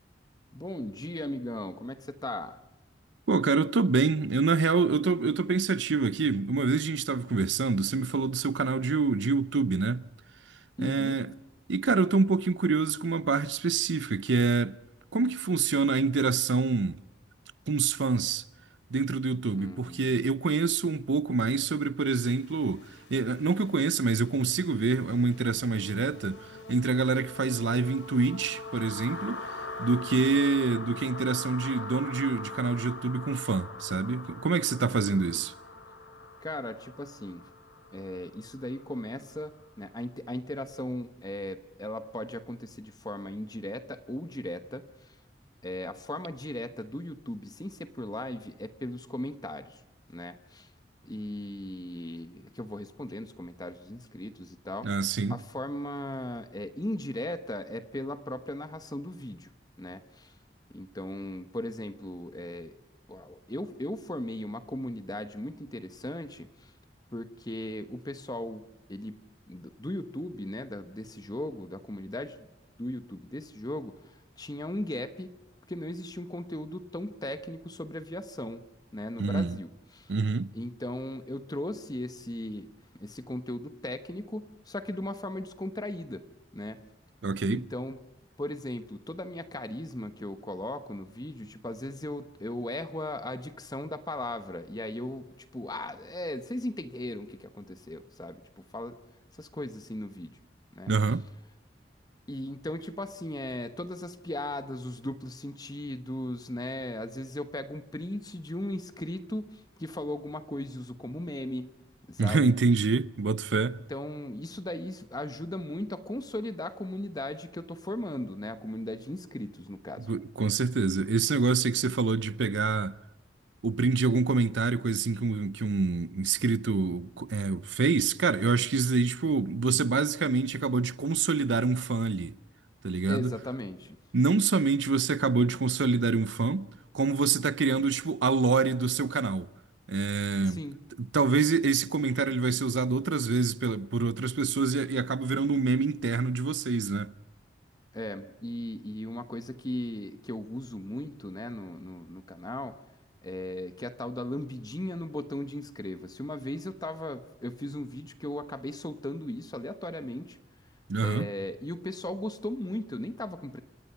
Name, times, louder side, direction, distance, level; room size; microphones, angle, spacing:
voice 1, 0.5-2.6 10.8-11.2 19.5-20.2 35.1-35.4 36.4-37.4 37.9-45.1 45.6-49.8 50.1-50.7 51.1-54.9 55.3-59.5 59.8-60.3 60.7-62.7 63.1-66.7 67.1-69.2 69.5-72.5 72.8-75.3 75.7-78.6 78.9-80.1 80.5-82.7 82.9-86.2 86.5-86.8 87.5-88.0 88.4-99.0 99.3-100.4 100.7-100.9 102.3-111.7 112.1-112.5 113.9-120.1 133.1-134.0 140.4-140.9 147.9-152.8 153.2-160.4 161.0-163.6, left 1 dB, 20° left, 1.1 m, -37 dB
voice 2, 3.3-10.0 10.8-11.3 11.7-14.8 15.1-17.0 17.7-18.4 18.9-35.5 54.8-55.4 79.2-79.6 80.1-80.5 87.2-87.7 100.9-101.2 112.2-113.8 120.0-122.9 123.6-132.3 132.8-133.3 134.1-136.7 136.9-139.5 139.9-140.6 141.0-147.1 160.9-161.3, right 4 dB, 85° right, 0.6 m, -26 dB
sound 1, 22.1-39.9, left 3 dB, 90° left, 3.3 m, -43 dB
28.5 x 17.5 x 5.8 m
head